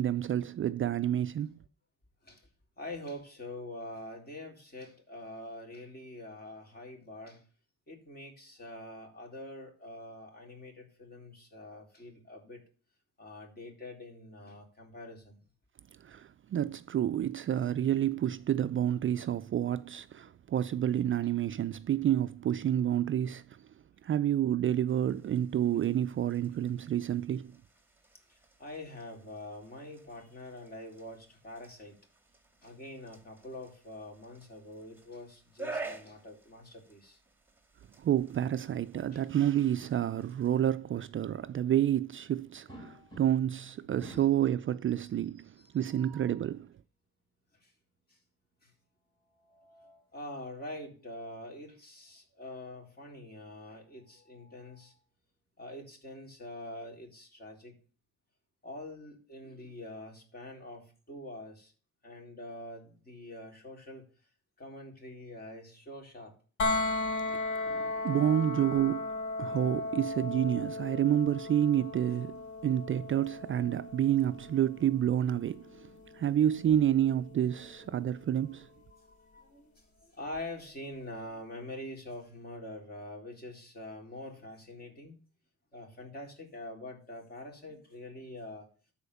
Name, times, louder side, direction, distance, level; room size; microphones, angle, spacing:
voice 1, 0.0-1.5 16.0-23.6 24.0-27.6 38.0-46.7 67.5-69.1 69.4-78.7, right 10 dB, 45° right, 0.4 m, -29 dB
voice 2, 2.8-7.4 7.9-12.6 13.2-15.4 28.3-32.0 32.6-37.2 39.1-39.2 42.9-43.0 45.0-45.1 45.6-45.7 47.6-47.7 48.1-48.2 48.6-48.7 49.5-54.9 55.6-57.7 58.6-61.7 62.0-64.0 64.6-66.3 78.9-85.1 85.7-88.7, left 1 dB, 30° left, 3.9 m, -45 dB
sound 1, 24.9-40.7, right 3 dB, 5° right, 1.8 m, -50 dB
sound 2, 42.7-43.6 44.0-44.5 45.7-46.4 49.1-50.1 51.6-51.7 52.1-52.2 53.7-55.0, right 1 dB, 15° left, 5.6 m, -54 dB
sound 3, 66.6-78.4 80.3-80.4, left 3 dB, 65° left, 3.0 m, -37 dB
12.5 x 4.4 x 7.0 m
cardioid pair, 90°, 30 cm